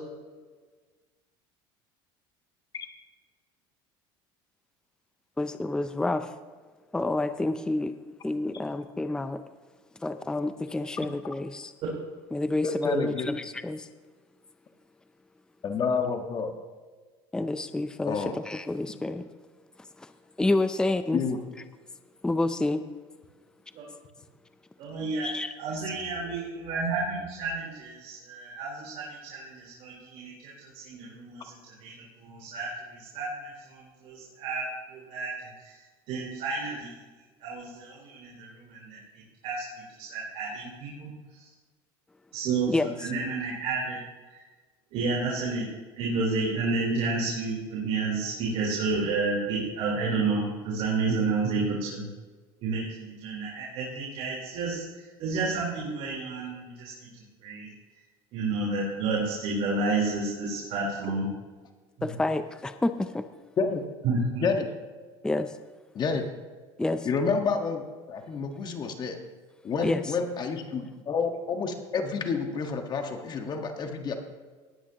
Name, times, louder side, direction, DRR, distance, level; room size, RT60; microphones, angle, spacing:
voice 1, 5.4-6.3 6.9-8.0 8.2-9.4 10.0-11.7 12.3-13.9 17.3-19.2 20.0-20.1 20.4-21.2 22.2-22.9 25.2-25.5 25.9-26.0 42.7-43.1 62.0-63.2 65.2-65.5 66.8-67.1 69.8-70.0, left 2 dB, 5° left, 10 dB, 0.5 m, -29 dB
voice 2, 12.6-13.3 15.6-16.5 18.0-18.3 21.1-21.4 63.6-63.8 64.4-64.7 65.9-66.2 67.0-69.2 69.6-74.1, left 5 dB, 35° left, 4 dB, 1.6 m, -29 dB
voice 3, 24.8-25.3 25.6-34.6 34.9-35.8 36.1-37.0 37.4-39.0 39.4-39.8 40.1-41.5 42.3-44.0 44.9-45.6 46.0-52.1 52.6-57.1 57.4-57.7 58.3-61.3 62.0-62.1 64.0-64.5, right 3 dB, 55° right, -5 dB, 4.1 m, -31 dB
18.5 x 10.0 x 3.0 m, 1.4 s
supercardioid pair, 115°, 12 cm